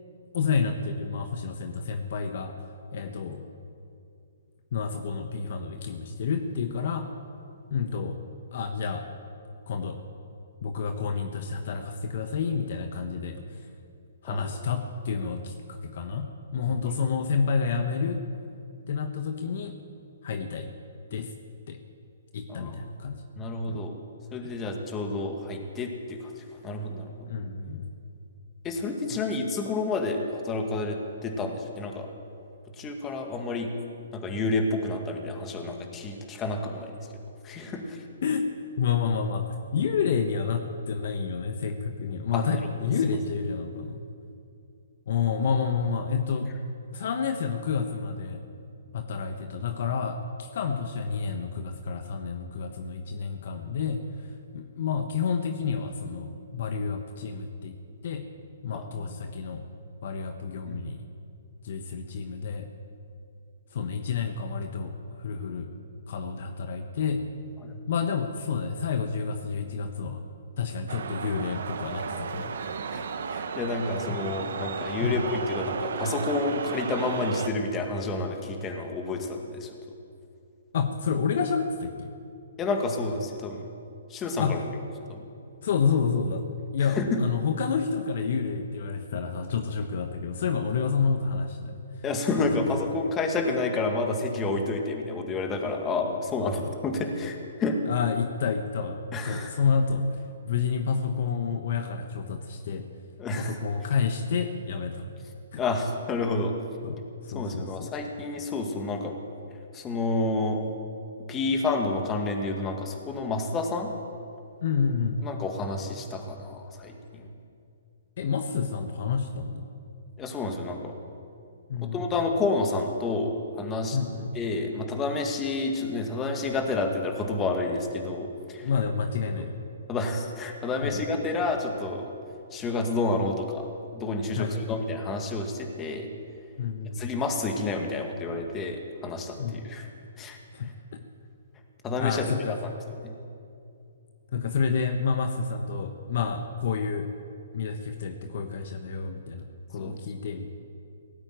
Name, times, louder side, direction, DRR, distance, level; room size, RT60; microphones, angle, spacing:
voice 1, 0.3-2.6 2.9-3.4 4.7-7.1 7.7-8.2 8.5-9.1 9.7-10.0 10.6-13.6 14.2-18.2 18.9-19.7 20.2-20.7 21.1-21.3 21.7-21.8 22.3-23.2 23.7-23.8 27.3-27.9 38.2-38.5 38.8-39.5 39.7-44.0 45.1-46.5 46.9-48.4 48.9-57.8 58.0-58.2 58.6-59.6 60.0-61.0 61.6-62.7 63.7-65.7 66.1-67.2 67.9-70.2 70.6-72.5 74.1-74.2 75.0-75.2 80.7-82.1 84.4-84.6 85.6-86.4 86.7-91.8 92.6-92.9 96.6-96.7 97.9-102.9 103.4-105.1 105.5-105.6 106.8-107.9 114.6-115.2 118.2-119.7 121.7-122.0 123.9-124.3 128.6-129.6 130.8-131.1 134.4-134.8 136.6-137.0 139.4-139.6 140.5-141.0 142.0-142.7 144.3-147.1 147.5-150.5, left 5 dB, 55° left, 6 dB, 1.1 m, -29 dB
voice 2, 22.5-22.9 23.4-24.0 24.3-27.2 28.6-32.1 32.8-33.7 34.1-36.9 37.4-38.0 42.3-42.6 58.7-59.1 60.7-60.8 67.6-67.8 72.9-73.0 73.3-79.7 82.6-83.6 84.1-84.6 85.1-85.2 86.9-87.2 92.0-97.8 99.1-99.5 103.2-103.5 105.5-106.5 107.4-109.2 109.7-110.6 111.3-113.9 115.2-117.3 120.2-120.9 121.8-123.3 123.6-124.0 124.4-128.7 129.4-129.5 129.9-132.1 132.5-133.7 133.9-136.1 137.0-139.9 140.2-140.4 141.8-142.3 143.0-143.1 149.8-150.0, left 3 dB, 20° left, 3 dB, 2.1 m, -29 dB
sound 1, 70.9-77.5, right 5 dB, 65° right, 1.1 m, -34 dB
17.5 x 8.9 x 9.1 m, 2.6 s
hypercardioid pair, 130°, 0 cm